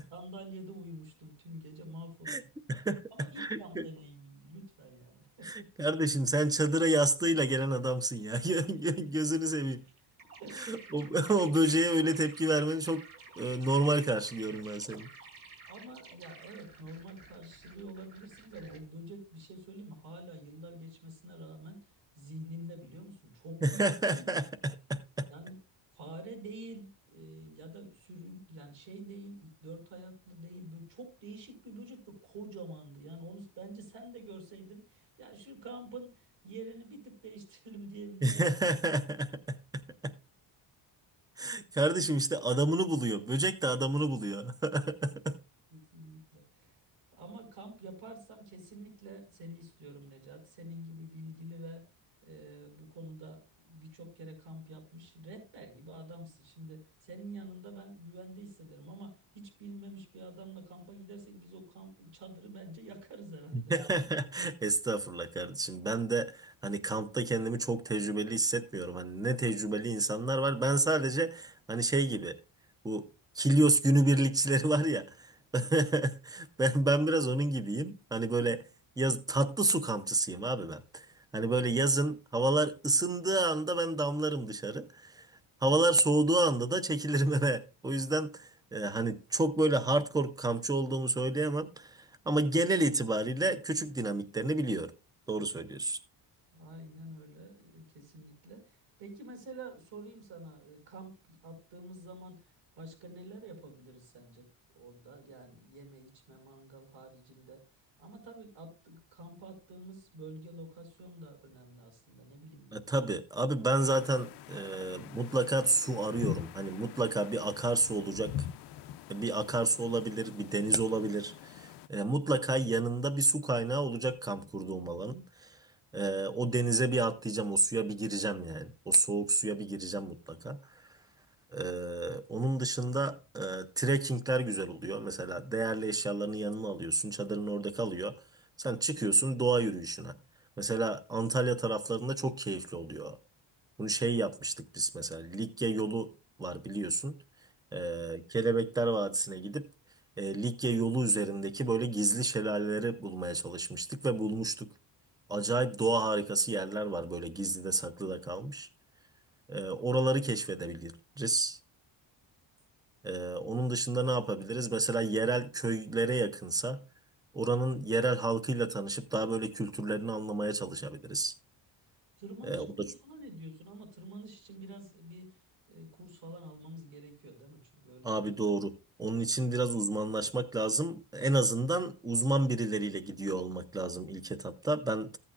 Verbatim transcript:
Sandalyede uyumuştum tüm gece mahvoldum. Ama ilk kamp deneyimiydi lütfen yani. Kardeşim sen çadıra yastığıyla gelen adamsın ya. Gözünü seveyim. O, o böceğe öyle tepki vermeni çok e, normal karşılıyorum ben seni. Ama ya evet normal karşılıyor olabilirsin de o böcek bir şey söyleyeyim mi? Hala yıllar geçmesine rağmen zihnimde biliyor musun? Çok net yani. Yani fare değil e, ya da sürün yani şey değil dört ayaklı değil böyle çok değişik bir böcek ve kocamandı. Yani onu bence sen de görseydin ya şu kampın yerini bir tık değiştirelim diyebilirdik. Kardeşim işte adamını buluyor. Böcek de adamını buluyor. Kesinlikle. Ama kamp yaparsam kesinlikle seni istiyorum Necati. Senin gibi bilgili ve e, bu konuda birçok kere kamp yapmış rehber gibi adamsın. Şimdi senin yanında ben güvende hissederim ama hiç bilmemiş bir adamla kampa gidersek biz o kamp çadırı bence yakarız herhalde ya. Estağfurullah kardeşim. Ben de hani kampta kendimi çok tecrübeli hissetmiyorum. Hani ne tecrübeli insanlar var. Ben sadece hani şey gibi bu Kilyos günübirlikçileri var ya. Ben ben biraz onun gibiyim. Hani böyle yaz tatlı su kampçısıyım abi ben. Hani böyle yazın havalar ısındığı anda ben damlarım dışarı. Havalar soğuduğu anda da çekilirim eve. O yüzden e, hani çok böyle hardcore kampçı olduğumu söyleyemem. Ama genel itibariyle küçük dinamiklerini biliyorum. Doğru söylüyorsun. Aynen öyle e, kesinlikle. Peki mesela sorayım sana e, kamp attığımız zaman başka neler yapabiliriz sence orada? Yani yeme içme mangal haricinde. Ama tabii attık, kamp attığımız bölge lokasyon da önemli aslında. Ne bileyim. E, tabii abi ben zaten e, mutlaka su arıyorum. Hani mutlaka bir akarsu olacak. Bir akarsu olabilir, bir deniz olabilir. E, mutlaka yanında bir su kaynağı olacak kamp kurduğum alanın. E, o denize bir atlayacağım, o suya bir gireceğim yani. O soğuk suya bir gireceğim mutlaka. E, Onun dışında e, trekkingler güzel oluyor. Mesela değerli eşyalarını yanına alıyorsun, çadırın orada kalıyor. Sen çıkıyorsun doğa yürüyüşüne. Mesela Antalya taraflarında çok keyifli oluyor. Bunu şey yapmıştık biz mesela. Likya yolu var biliyorsun. Ee, Kelebekler Vadisi'ne gidip e, Likya yolu üzerindeki böyle gizli şelaleleri bulmaya çalışmıştık ve bulmuştuk. Acayip doğa harikası yerler var böyle gizli de saklı da kalmış. Ee, oraları keşfedebiliriz. Ee, onun dışında ne yapabiliriz? Mesela yerel köylere yakınsa oranın yerel halkıyla tanışıp daha böyle kültürlerini anlamaya çalışabiliriz. Ee, Tırmanış o da konusuna ne diyorsun? Ama tırmanış için biraz bir e, kurs falan almamız gerekiyor değil mi? Çünkü öyle Abi doğru. Onun için biraz uzmanlaşmak lazım. En azından uzman birileriyle gidiyor olmak lazım ilk etapta. Ben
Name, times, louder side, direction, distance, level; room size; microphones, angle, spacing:
voice 1, 0.1-2.5 3.1-5.7 10.4-10.8 15.6-21.9 22.2-23.8 24.1-24.2 25.3-25.6 25.9-38.4 45.7-46.8 47.1-51.9 52.2-63.7 76.6-76.7 96.5-102.4 102.8-104.5 104.8-107.6 108.0-112.8 147.7-148.0 172.2-175.4 175.7-178.1, right 1 dB, 65° right, 5.4 m, -48 dB
voice 2, 2.7-3.0 3.4-3.8 5.4-9.8 10.5-13.0 13.4-15.1 23.6-25.3 38.2-40.1 41.4-45.4 63.5-72.4 72.8-73.1 73.4-78.6 79.0-81.1 81.3-85.3 85.6-94.9 95.3-96.0 112.7-118.3 119.1-125.6 125.9-130.9 131.5-138.1 138.6-140.2 140.6-143.2 143.8-146.1 146.4-147.2 147.7-149.7 150.2-154.7 155.3-158.7 159.5-161.6 163.0-166.8 167.3-171.3 172.5-172.9 178.0-178.7 179.0-185.2, right 2 dB, 10° right, 0.4 m, -30 dB
sound 1, 8.2-8.8 9.2-18.8, right 4 dB, 45° right, 2.6 m, -53 dB
sound 2, 113.8-121.9, left 11 dB, 60° left, 0.5 m, -43 dB
14.5 x 8.5 x 2.4 m
cardioid pair, 175°, 46 cm